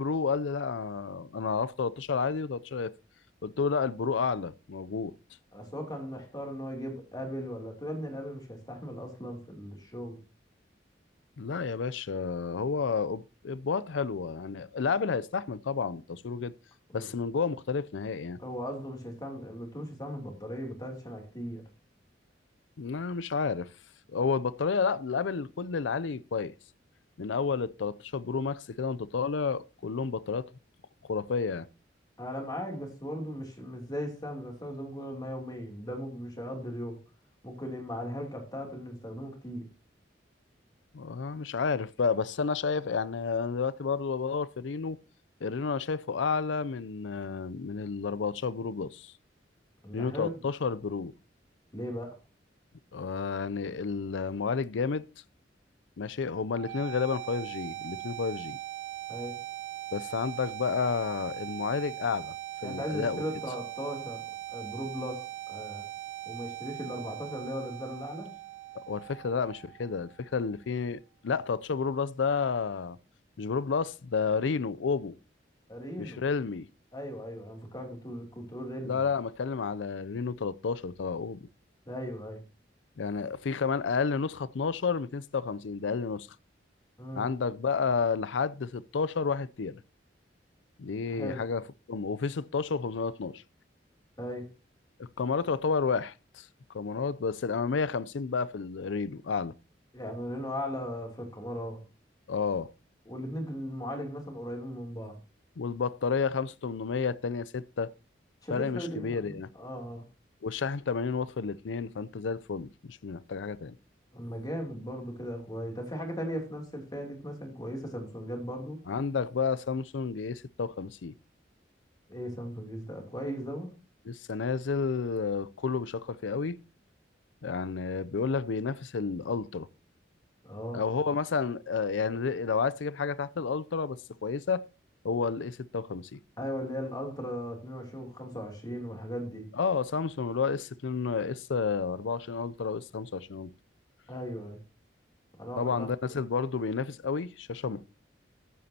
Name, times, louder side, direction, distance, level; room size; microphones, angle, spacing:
voice 1, 0.0-2.9 3.4-5.1 11.4-16.5 16.9-18.4 22.8-23.7 24.1-26.5 27.2-30.5 31.1-31.7 40.9-45.0 45.4-49.1 49.9-51.1 52.9-55.1 56.0-58.6 59.9-62.3 62.6-63.2 68.8-73.0 73.4-75.1 76.0-76.7 78.8-81.4 83.0-86.3 87.1-89.8 90.8-93.4 95.2-96.5 96.7-99.5 102.3-102.7 105.6-107.9 108.5-109.5 110.4-113.8 118.9-121.1 124.1-126.6 127.4-129.7 130.7-134.7 135.0-136.2 139.5-143.5 145.6-147.9, left 5 dB, 85° left, 0.5 m, -31 dB
voice 2, 5.5-10.2 16.9-17.1 18.4-21.6 32.2-37.0 37.4-39.6 49.8-50.4 51.7-52.2 59.1-59.4 62.6-65.8 66.2-68.3 75.7-76.2 76.9-79.1 81.9-82.4 87.0-87.3 91.1-91.4 94.2-94.5 99.9-101.8 103.1-105.2 108.4-110.0 114.1-118.8 122.1-123.7 130.4-130.8 136.4-139.4 144.1-144.6 145.4-145.9, equal, 20° left, 2.9 m, -38 dB
sound 1, 56.5-70.4, right 16 dB, 75° right, 0.9 m, -41 dB
14.0 x 9.3 x 2.8 m
head